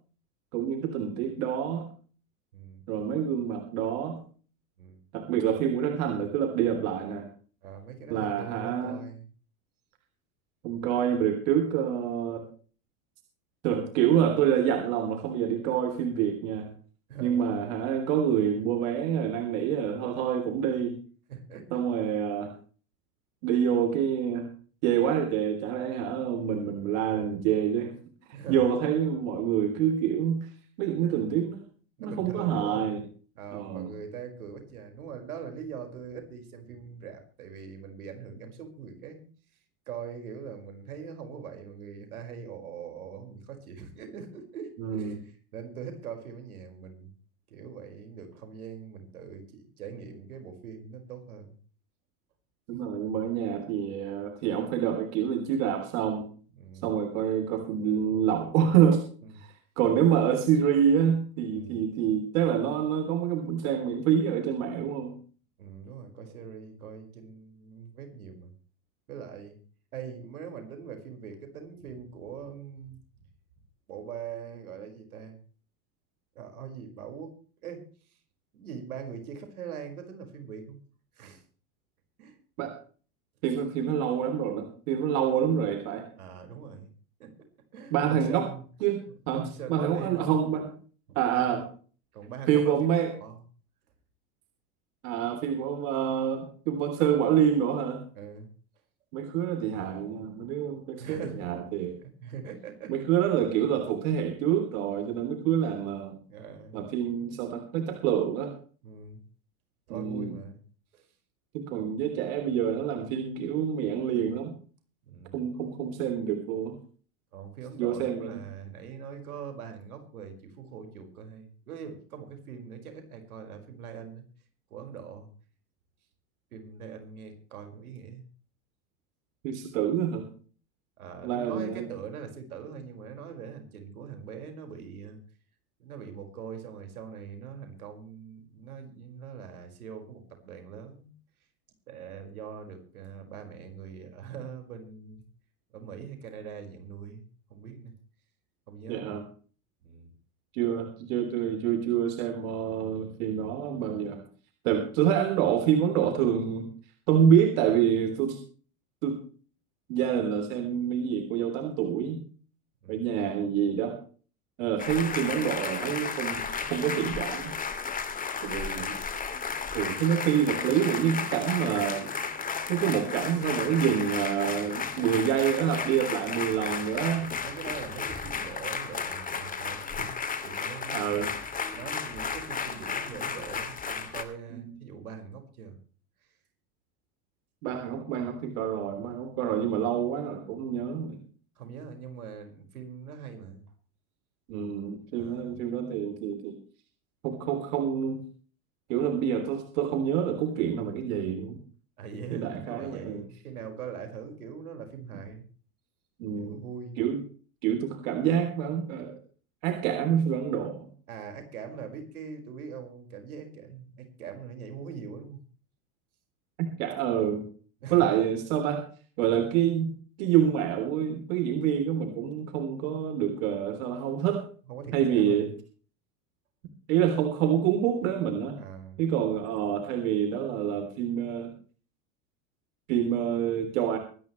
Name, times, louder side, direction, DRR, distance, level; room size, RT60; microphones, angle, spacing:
voice 1, 0.5-1.9 2.9-4.2 5.1-7.3 8.1-9.0 10.6-12.4 13.6-16.7 17.2-20.9 21.7-22.5 23.4-24.5 24.8-27.9 28.5-30.5 30.8-31.6 32.0-33.0 33.5-33.9 44.8-45.1 52.7-56.3 56.8-59.0 59.8-65.1 82.6-82.7 83.4-86.1 87.9-88.5 88.8-89.0 89.3-90.7 91.1-91.6 92.5-93.1 95.0-98.0 99.1-102.0 102.9-106.2 106.7-108.5 109.9-110.4 111.5-114.5 115.3-116.7 117.8-118.4 129.4-130.2 131.2-131.9 148.9-149.2 150.5-154.2 154.6-156.7 157.1-158.4 159.0-159.2 159.9-162.2 162.9-164.0 164.6-167.5 168.4-169.0 169.7-172.1 172.7-177.3 180.9-181.3 184.5-184.7 187.6-191.2 194.5-196.5 197.2-198.2 198.9-201.6 202.3-203.2 206.2-206.6 207.0-207.2 207.6-209.2 209.6-210.9 216.6-217.4 217.9-218.8 219.2-219.9 220.2-224.4 224.9-225.5 226.9-228.6 229.0-231.5 232.9-234.0, right 9 dB, 65° right, 6 dB, 3.4 m, -27 dB
voice 2, 2.5-2.8 4.8-5.0 7.6-9.3 17.1-17.4 21.3-21.8 28.3-28.6 32.0-33.0 33.4-39.3 39.9-47.1 47.5-51.5 52.7-52.8 56.5-56.9 59.2-59.3 61.5-61.8 65.6-68.5 69.1-69.6 69.9-73.0 73.9-75.4 76.4-77.3 77.6-78.2 78.5-80.8 81.2-81.4 82.2-82.4 86.2-86.9 87.2-88.6 89.1-90.3 91.1-91.6 92.1-92.8 93.1-93.4 98.1-98.5 101.0-101.4 102.0-103.0 106.3-106.8 108.8-109.2 109.9-110.6 110.9-111.1 115.1-115.4 117.3-124.2 124.7-125.3 126.5-128.2 131.0-135.2 135.8-141.1 141.9-145.2 145.7-147.2 147.5-148.0 148.7-149.2 149.8-150.1 162.8-163.1 168.6-168.9 177.4-180.1 180.4-181.3 181.7-185.8 186.2-186.3 191.6-193.6 195.1-195.5 202.0-205.5 206.3-207.0 211.1-215.4 217.8-218.1 224.7-225.5 228.6-229.0, right 7 dB, 90° right, 5 dB, 5.3 m, -42 dB
sound 1, 164.8-184.2, left 5 dB, 20° left, 2.4 m, -34 dB
24.0 x 11.0 x 3.2 m, 0.40 s
supercardioid pair, 115°, 42 cm